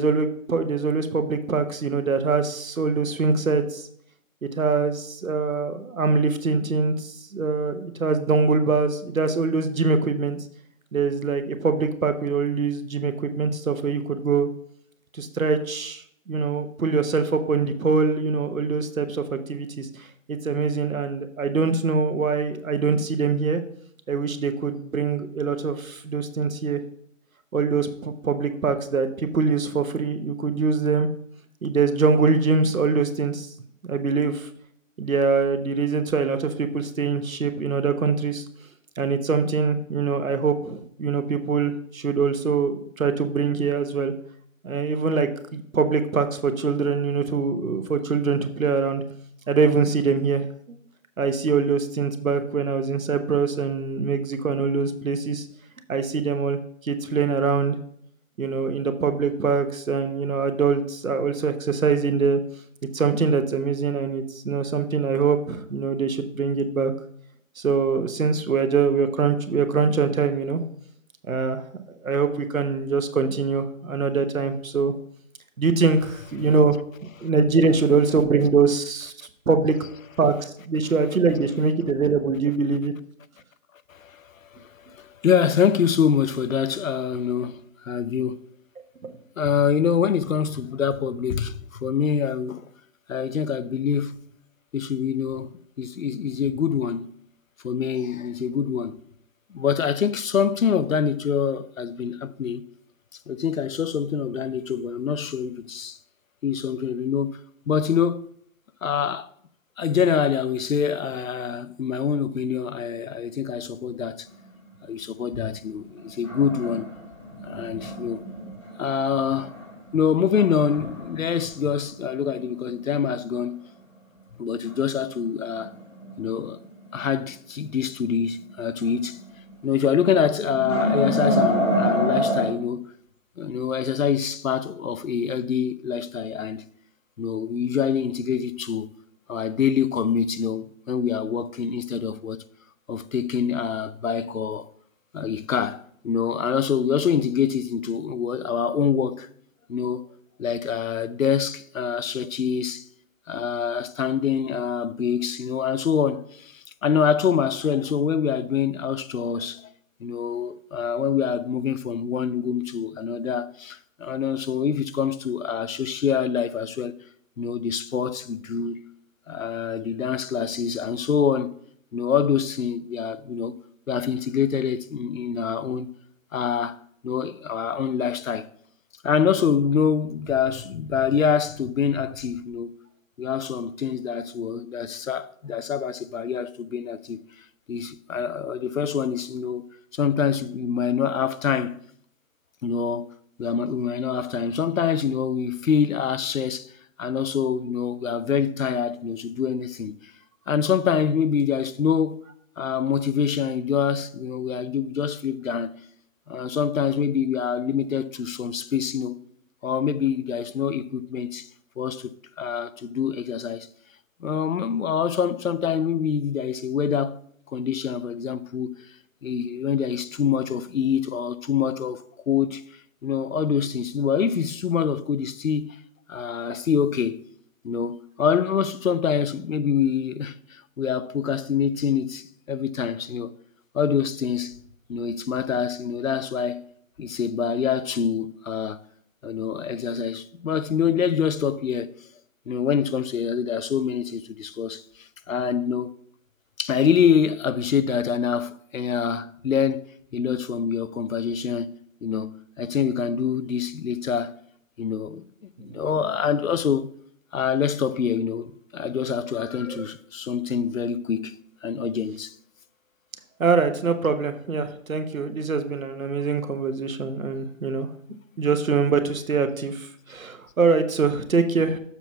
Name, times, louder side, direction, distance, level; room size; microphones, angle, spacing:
voice 1, 0.0-3.9 4.6-10.4 10.9-14.5 15.2-19.9 20.3-23.6 24.1-26.8 27.5-31.1 31.6-33.5 33.8-34.5 35.0-38.4 39.0-44.1 44.6-49.0 49.5-50.8 51.2-55.5 55.9-56.6 56.8-57.8 58.4-62.4 62.9-66.9 67.6-70.6 71.3-71.6 72.0-74.9 75.6-76.8 77.2-79.1 79.5-79.8 80.2-82.9 89.0-89.2 255.7-255.8 259.7-259.8 263.4-267.9 268.4-271.8, right 5 dB, 85° right, 1.1 m, -23 dB
voice 2, 83.9-88.4 89.4-92.7 93.1-94.3 94.7-97.1 97.6-99.0 99.5-102.6 103.3-106.0 106.4-107.4 107.7-108.3 108.8-109.3 109.8-114.3 114.8-116.9 117.4-118.2 118.8-119.5 119.9-123.6 124.4-125.7 126.2-126.6 126.9-129.2 129.6-132.9 133.4-136.7 137.2-138.9 139.3-142.4 142.9-144.7 145.1-149.3 149.7-150.1 150.4-152.8 153.3-159.7 160.0-167.0 167.4-168.8 169.3-171.6 171.9-173.6 173.9-175.9 176.3-176.8 177.0-178.5 179.0-182.8 183.2-187.2 187.7-189.7 189.9-191.8 192.6-193.1 193.4-196.7 197.0-199.9 200.5-202.2 202.6-205.7 206.3-209.2 209.6-211.5 211.8-212.1 212.4-213.7 214.2-217.2 217.5-218.8 219.2-222.6 223.0-225.8 226.1-227.2 227.6-233.3 233.7-234.6 234.9-236.6 237.0-238.8 239.2-241.9 242.5-245.9 246.6-249.8 250.1-251.7 252.0-254.4 254.8-255.2 255.6-256.9 257.3-262.3 268.1-268.2, left 7 dB, 75° left, 0.6 m, -25 dB
sound 1, 115.6-118.7 119.2-119.8 120.3-121.4 121.7-121.8 122.3-122.4 124.6-124.7 125.3-126.5 126.9-127.0 128.7-129.2 129.5-129.6 130.0-132.5, equal, 20° left, 2.4 m, -26 dB
7.0 x 4.4 x 5.7 m
figure-of-eight pair, 170°, 40 cm